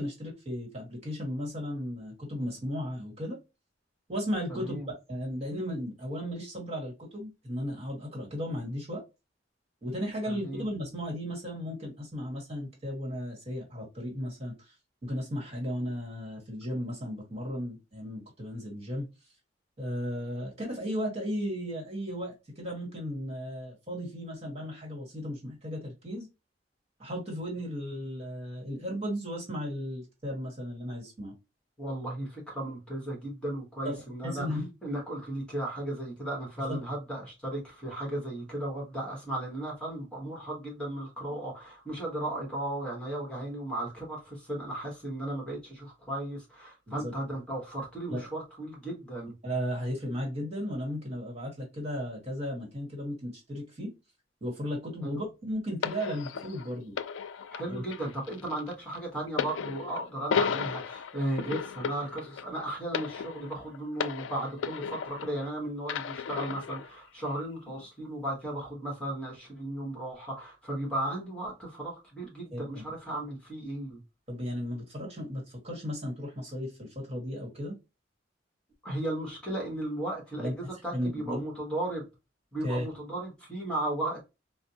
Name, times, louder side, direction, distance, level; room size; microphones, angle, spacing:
voice 1, 0.0-3.4 4.1-4.8 5.1-9.0 9.8-14.7 15.0-19.1 19.8-26.3 27.0-31.4 33.8-34.7 36.7-36.8 47.0-47.1 48.1-48.2 49.4-53.9 54.4-57.0 57.7-57.8 72.5-72.6 74.3-77.8 80.4-81.4 82.6-82.9, equal, 35° right, 1.2 m, -35 dB
voice 2, 4.5-4.9 10.3-10.7 31.8-49.3 55.0-55.2 57.4-74.0 78.8-82.0 82.5-84.3, right 1 dB, 5° left, 1.2 m, -35 dB
sound 1, 55.8-65.5 65.9-66.9 67.7-67.8, left 6 dB, 85° left, 0.3 m, -35 dB
4.2 x 2.0 x 2.7 m
head